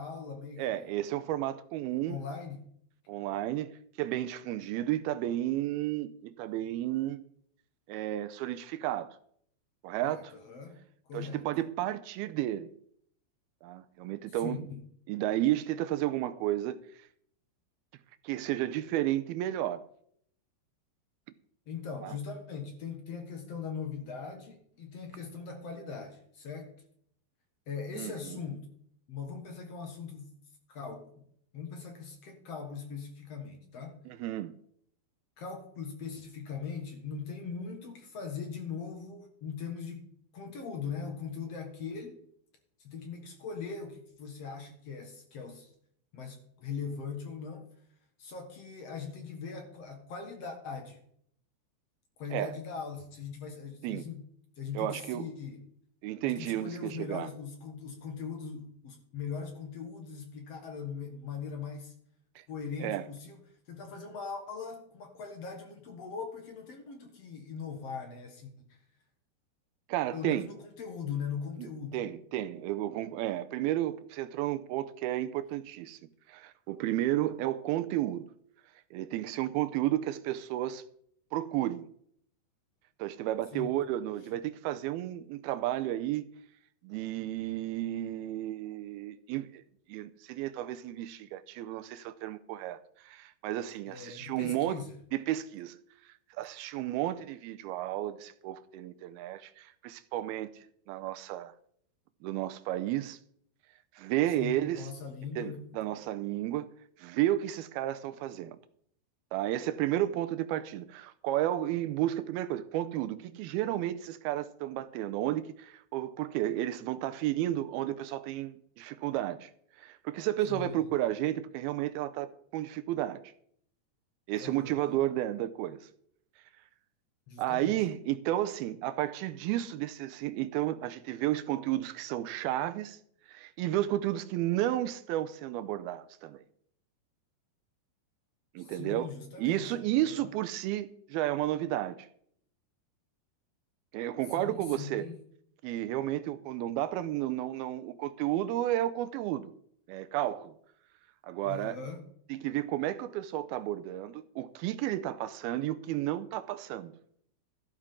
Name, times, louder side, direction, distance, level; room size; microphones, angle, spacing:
voice 1, 0.0-0.8 2.1-2.6 10.0-10.7 11.1-11.4 14.3-14.8 21.7-26.7 27.7-28.7 29.1-30.3 30.7-31.2 31.5-33.9 35.4-40.0 40.3-42.2 42.8-45.7 46.1-47.7 48.2-51.0 52.2-54.2 54.6-55.6 56.2-61.9 62.5-63.4 63.7-68.7 70.1-72.0 83.5-83.7 93.9-95.0 104.4-105.7 120.5-120.8 124.4-125.0 127.3-127.8 138.6-140.3 144.4-145.2 151.4-152.0, left 5 dB, 55° left, 1.9 m, -40 dB
voice 2, 0.6-2.2 3.1-3.7 4.0-7.2 7.9-9.2 9.8-10.3 11.1-12.7 13.6-14.7 15.1-16.8 18.2-19.8 22.0-22.2 28.0-28.4 34.1-34.5 52.3-52.5 53.8-54.0 54.8-55.3 56.0-57.3 62.8-63.1 69.9-70.5 71.6-76.0 76.3-78.3 78.9-80.8 81.3-81.9 83.0-86.2 86.8-89.6 89.9-92.8 93.0-94.8 95.1-95.8 96.4-100.5 100.9-101.5 102.2-103.2 104.0-104.9 105.4-106.7 107.0-108.6 109.3-119.5 119.8-123.2 124.3-125.8 127.4-133.0 133.3-136.4 138.6-139.1 139.4-142.1 143.9-145.1 145.6-149.5 149.9-150.5 151.2-151.8 152.3-156.9, right 13 dB, 80° right, 2.3 m, -32 dB
12.5 x 12.0 x 3.7 m
omnidirectional pair, 4.8 m